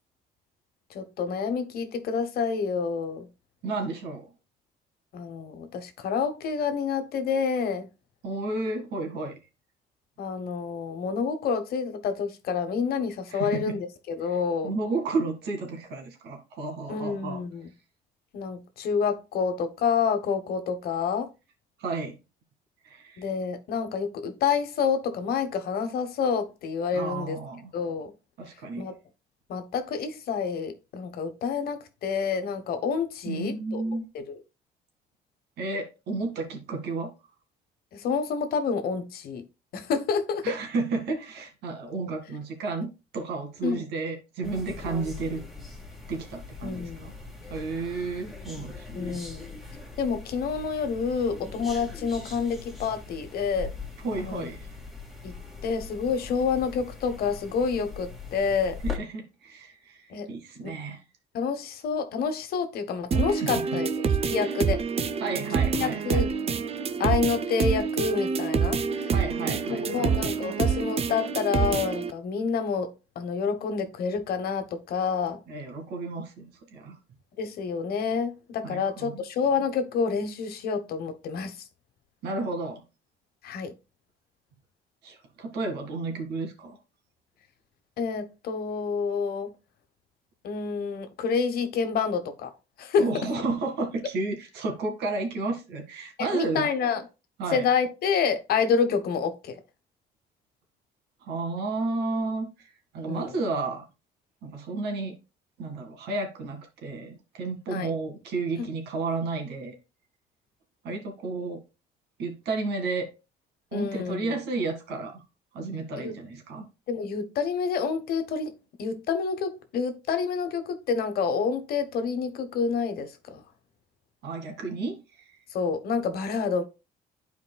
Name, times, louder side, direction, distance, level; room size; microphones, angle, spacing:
voice 1, 0.9-3.3 5.1-7.9 10.2-14.8 16.9-17.7 18.3-21.3 23.2-27.4 27.7-28.1 28.8-29.0 29.5-33.8 34.1-34.4 37.9-39.5 39.7-40.5 43.6-43.8 46.6-47.1 48.9-49.5 50.0-53.7 54.2-54.5 55.2-55.4 55.6-58.8 60.1-60.3 60.6-60.7 61.3-63.9 64.2-64.8 65.7-66.3 67.0-69.1 69.7-75.4 77.4-81.6 83.4-83.7 88.0-89.5 90.4-92.5 92.8-93.1 96.2-97.1 97.5-99.6 103.1-103.3 107.7-107.9 108.6-108.7 113.7-114.4 116.0-116.1 116.9-123.4 125.5-126.6, left 6 dB, 65° left, 1.2 m, -28 dB
voice 2, 3.6-4.3 8.2-9.4 13.3-13.7 14.6-17.4 21.8-22.1 22.8-23.3 26.9-27.7 28.4-29.0 33.2-34.1 35.6-37.1 40.4-45.4 46.1-47.1 47.5-49.2 54.0-54.7 58.8-61.0 63.3-63.6 64.4-64.5 65.2-66.3 69.1-70.2 75.5-77.0 78.6-79.2 82.2-82.8 85.0-86.8 93.0-96.6 97.4-97.7 101.2-103.9 104.4-105.2 105.6-109.8 110.8-111.6 112.2-113.1 113.7-115.2 115.5-116.7 124.2-125.3, right 3 dB, 80° right, 2.1 m, -32 dB
sound 1, 44.4-59.0, left 4 dB, ahead, 2.1 m, -41 dB
sound 2, 63.1-72.1, right 6 dB, 35° right, 0.6 m, -27 dB
11.5 x 4.6 x 2.3 m
cardioid pair, 110°, 17 cm